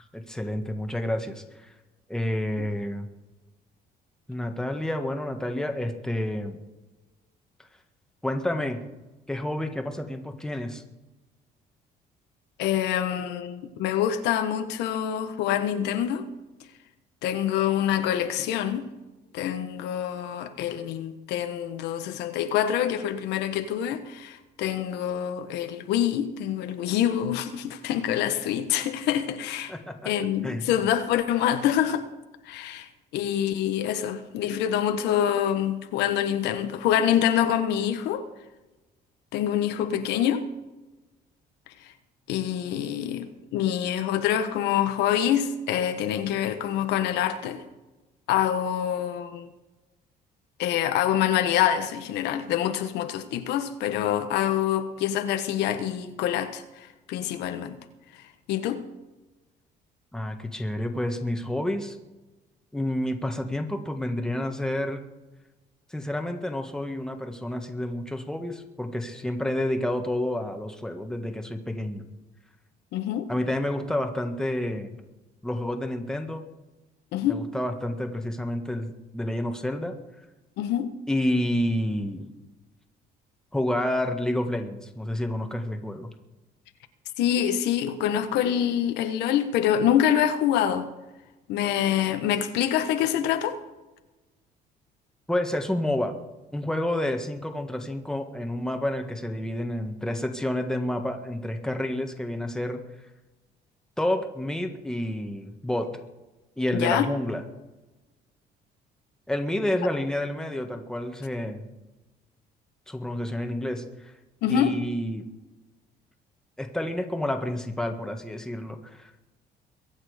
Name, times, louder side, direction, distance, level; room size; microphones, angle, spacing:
voice 1, 0.0-1.7 2.1-3.1 4.3-6.6 8.2-8.8 9.3-10.8 29.7-30.1 30.4-30.8 60.1-62.0 62.7-65.0 65.9-72.1 73.3-74.9 75.4-76.5 77.3-80.0 81.1-82.3 83.5-86.1 95.3-96.1 96.5-102.8 104.0-105.9 106.6-107.4 109.3-111.7 112.9-114.1 114.5-115.2 116.6-119.1, left 1 dB, 5° left, 1.8 m, -29 dB
voice 2, 12.6-16.2 17.2-18.9 19.3-29.7 30.0-32.1 32.5-38.2 39.3-40.4 42.3-47.6 48.3-49.5 50.6-56.6 57.1-57.8 58.5-58.8 72.9-73.2 77.1-77.4 80.6-80.9 87.2-90.9 91.5-93.6 106.7-107.1 114.4-114.7, left 10 dB, 85° left, 1.3 m, -26 dB
22.5 x 8.9 x 5.1 m
cardioid pair, 110°, 17 cm